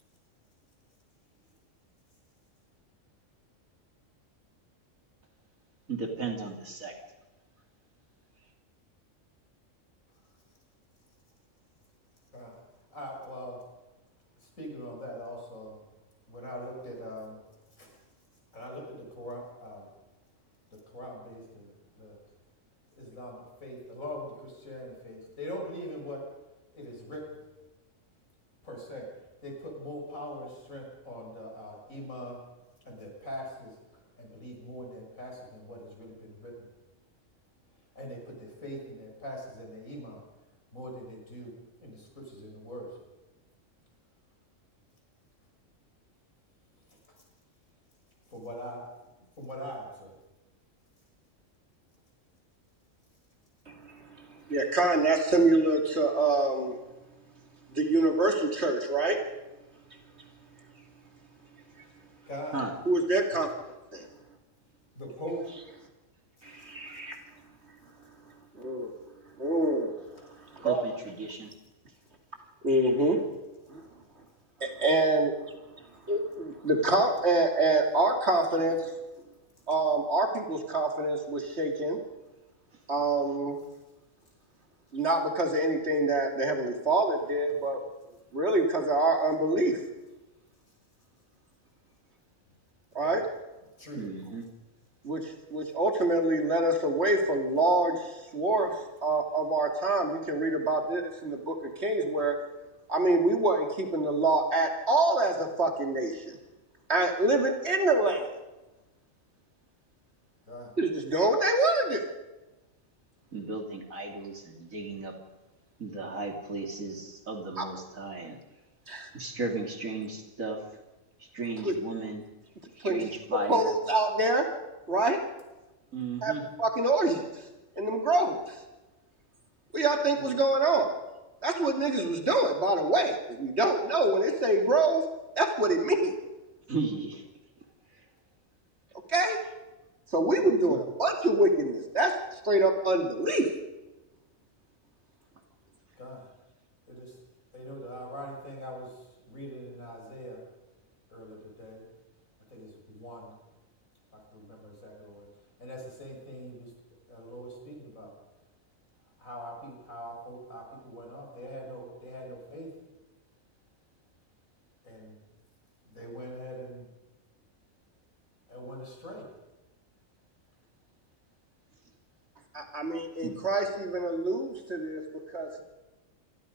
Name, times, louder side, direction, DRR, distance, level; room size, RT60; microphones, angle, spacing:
voice 1, 5.9-7.0 62.5-62.8 70.6-71.5 94.0-94.4 113.3-115.2 115.8-118.4 119.1-120.7 121.2-122.2 122.8-123.7 125.9-126.4 136.7-137.2 137.9-138.0 140.4-140.8 173.2-173.4, right 3 dB, 90° right, 2 dB, 3.4 m, -35 dB
voice 2, 12.9-13.6 14.6-15.7 16.3-17.4 17.8-17.9 18.5-18.8 19.2-19.9 20.9-21.7 22.0-22.2 23.0-26.2 26.7-27.2 28.6-29.1 29.4-32.4 32.9-33.7 34.2-36.5 38.0-40.2 40.7-41.5 41.8-42.0 42.3-42.9 48.3-48.8 49.4-50.1 62.3-62.6 65.0-65.4 93.0-93.1 93.8-94.0 110.5-110.7 130.2-130.3 146.0-146.2 146.9-147.1 147.5-148.9 149.3-150.4 151.1-151.8 152.5-153.3 154.3-155.3 155.6-156.7 157.1-158.1 159.2-162.7 164.8-165.1 165.9-166.8 168.5-169.2, equal, 85° left, 0 dB, 6.8 m, -42 dB
voice 3, 53.7-54.0 54.5-56.8 57.7-59.2 62.9-64.1 66.4-67.2 68.5-68.9 69.4-70.0 70.5-70.8 72.6-73.2 73.7-73.8 74.6-75.3 76.1-78.9 79.7-82.0 82.9-83.6 84.9-87.8 88.3-89.8 92.9-93.3 95.0-98.8 99.0-102.4 102.9-106.2 106.9-108.4 110.8-112.1 117.6-117.7 118.9-119.1 121.6-121.7 122.8-123.0 123.5-124.5 124.9-125.2 126.2-126.3 126.6-127.4 127.8-128.6 129.7-130.9 131.4-135.1 135.3-136.2 139.1-139.4 140.1-143.5 172.5-175.6, right 2 dB, 55° right, 2 dB, 3.1 m, -26 dB
27.5 x 22.0 x 5.4 m, 1.1 s
omnidirectional pair, 1.4 m